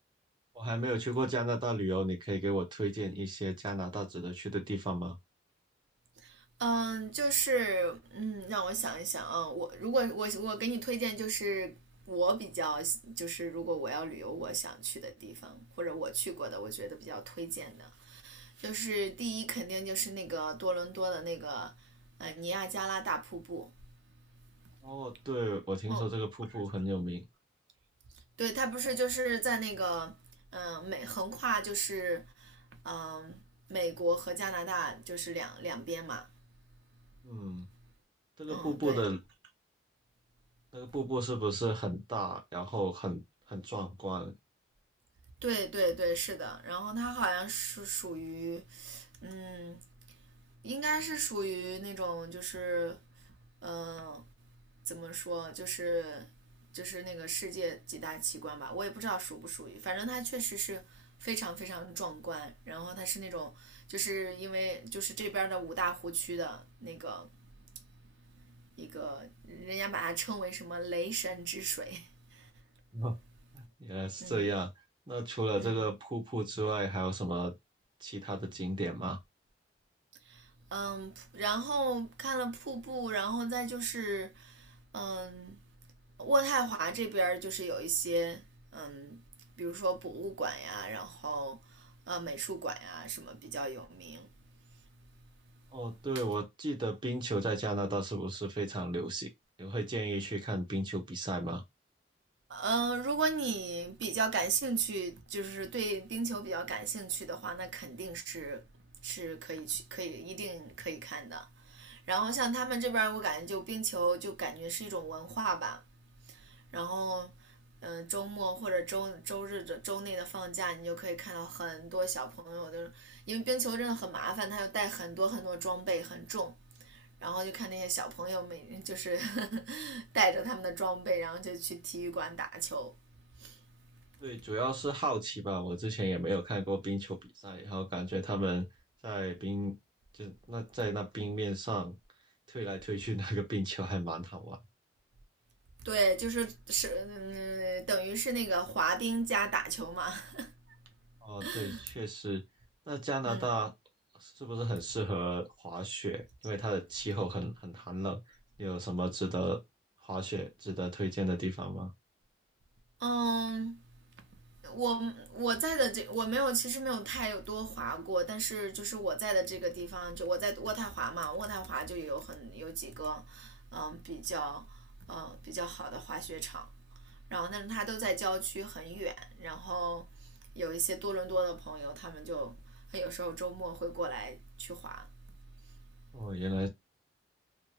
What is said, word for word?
我还没有去过加拿大旅游，你可以给我推荐一些加拿大值得去的地方吗？嗯，就是嗯，让我想一想啊，我如果我我给你推荐，就是我比较就是如果我要旅游，我想去的地方，或者我去过的，我觉得比较推荐的，就是第一肯定就是那个多伦多的那个呃尼亚加拉大瀑布。哦，对，我听说这个瀑布很有名。对，它不是就是在那个嗯、呃美横跨就是嗯、呃美国和加拿大就是两两边嘛。嗯，这个瀑嗯，对。布的那个瀑布是不是很大，然后很很壮观？对对对，是的。然后它好像是属于，嗯，应该是属于那种就是，嗯、怎么说，就是就是那个世界几大奇观吧，我也不知道属不属于，反正它确实是非常非常壮观。然后它是那种，就是因为就是这边的五大湖区的那个一个，人家把它称为什么雷神之水。哦，原来是这样。那除了这个瀑布之外，还有什么其他的景点吗？嗯，然后看了瀑布，然后再就是，嗯，渥太华这边就是有一些，嗯，比如说博物馆呀，然后呃美术馆呀什么比较有名。哦，对，我记得冰球在加拿大是不是非常流行？你会建议去看冰球比赛吗？嗯，如果你比较感兴趣，就是对冰球比较感兴趣的话，那肯定是是可以去，可以一定可以看的。然后像他们这边，我感觉就冰球就感觉是一种文化吧。然后，嗯、呃周末或者周周日的周内的放假，你就可以看到很多小朋友，就是因为冰球真的很麻烦，他要带很多很多装备，很重。然后就看那些小朋友每就是带着他们的装备，然后就去体育馆打球。对，主要是好奇吧。我之前也没有看过冰球比赛，然后感觉他们在冰就那在那冰面上推来推去，那个冰球还蛮好玩。对，就是是嗯，等于是那个滑冰加打球嘛。哦，对，确实。那加拿嗯，大是不是很适合滑雪？因为它的气候很很寒冷，有什么值得滑雪值得推荐的地方吗？嗯，我我在的这我没有，其实没有太有多滑过，但是就是我在的这个地方，就我在渥太华嘛，渥太华就有很有几个嗯比较嗯比较好的滑雪场。然后但是它都在郊区很远，然后有一些多伦多的朋友，他们就有时候周末会过来去滑。哦，原来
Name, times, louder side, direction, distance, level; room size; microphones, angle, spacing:
voice 1, 0.5-5.2 24.8-27.2 37.2-37.7 38.4-39.2 40.7-43.2 43.5-44.3 72.9-73.2 73.8-74.7 75.1-77.5 78.0-79.2 95.7-99.3 99.6-101.6 134.2-137.2 137.4-138.7 139.0-139.8 140.2-141.9 142.5-144.6 151.2-152.4 152.9-153.7 154.2-158.2 158.6-159.6 160.0-161.9 186.1-186.7, right 1 dB, 25° right, 0.6 m, -34 dB
voice 2, 6.2-11.8 12.1-21.7 22.2-23.7 25.9-26.0 28.4-30.2 30.5-32.6 32.8-33.4 33.7-36.3 38.5-39.0 45.4-49.8 50.6-53.0 53.6-54.2 54.9-56.3 56.7-67.3 68.8-72.5 74.2-74.5 75.6-75.8 80.3-85.6 86.2-88.4 88.7-89.2 89.6-94.3 102.5-108.6 109.0-115.8 116.3-117.5 117.8-126.5 126.8-132.9 133.4-133.6 145.8-150.5 151.4-151.8 153.2-153.5 163.0-163.8 164.6-176.7 177.1-180.1 180.6-185.1, right 3 dB, 90° right, 0.5 m, -35 dB
2.6 x 2.1 x 3.0 m
head